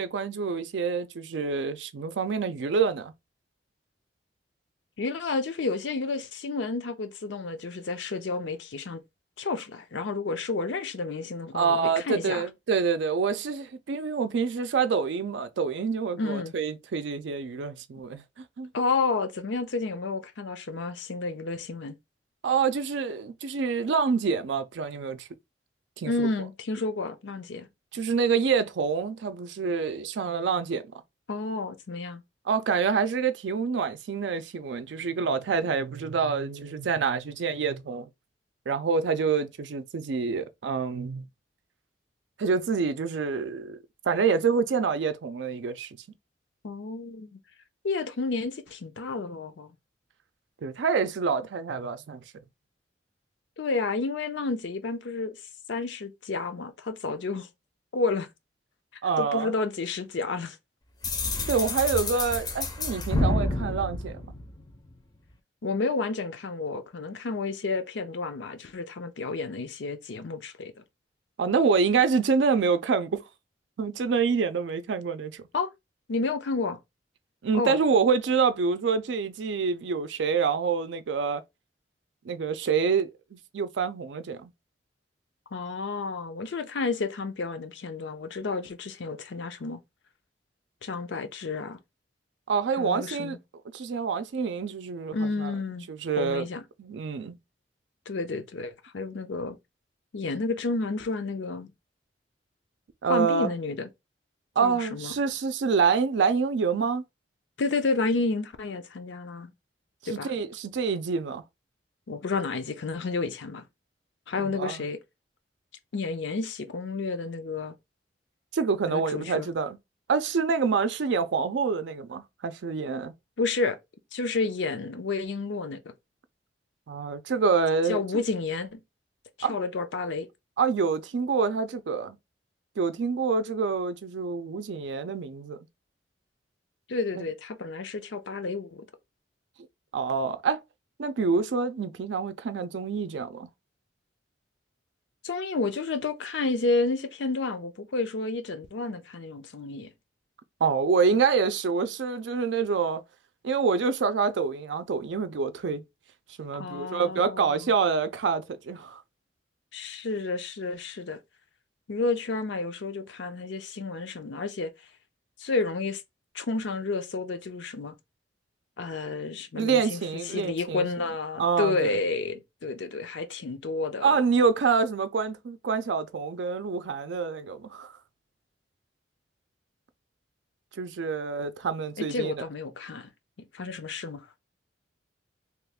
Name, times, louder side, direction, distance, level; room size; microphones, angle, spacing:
voice 1, 0.0-3.1 11.5-18.7 22.4-25.3 26.0-26.3 27.9-31.0 32.5-38.1 38.7-41.3 42.4-43.8 44.1-45.9 50.6-52.2 59.0-59.6 61.5-64.2 71.4-73.2 73.8-75.4 77.4-81.4 82.2-84.5 92.5-93.4 93.7-95.5 95.9-96.5 96.8-97.4 103.0-103.5 104.6-107.0 110.1-111.4 114.4-114.8 118.5-119.8 120.1-123.1 126.9-128.0 129.4-129.6 130.6-132.2 132.8-135.6 137.1-137.3 139.9-140.6 141.0-143.5 150.6-153.0 153.4-155.8 156.4-159.0 169.6-170.9 171.4-171.9 174.0-177.9 180.8-182.3, right 5 dB, 80° right, 0.4 m, -27 dB
voice 2, 5.0-9.0 9.4-12.5 16.2-16.5 18.7-22.0 26.0-27.7 31.3-32.2 46.6-47.4 47.8-49.7 53.6-55.4 55.7-57.5 57.9-58.3 59.2-60.6 65.6-70.7 75.5-75.7 76.1-76.8 77.5-77.8 85.5-89.8 90.8-91.8 92.8-93.4 95.1-95.9 96.2-96.6 98.1-99.6 100.1-101.7 103.1-103.9 104.6-105.2 107.6-109.5 110.1-110.3 112.1-113.6 114.3-115.0 115.9-117.8 118.8-119.5 123.4-123.8 124.1-125.8 127.9-128.8 129.5-130.3 136.9-138.8 145.2-149.9 151.1-151.2 156.5-157.7 159.7-161.2 161.9-164.7 165.4-166.0 166.3-167.9 168.8-170.0 170.3-174.2 182.0-183.1 183.5-184.2, left 3 dB, 80° left, 0.5 m, -30 dB
sound 1, 61.0-64.9, left 2 dB, 25° left, 0.5 m, -29 dB
2.9 x 2.3 x 3.4 m
head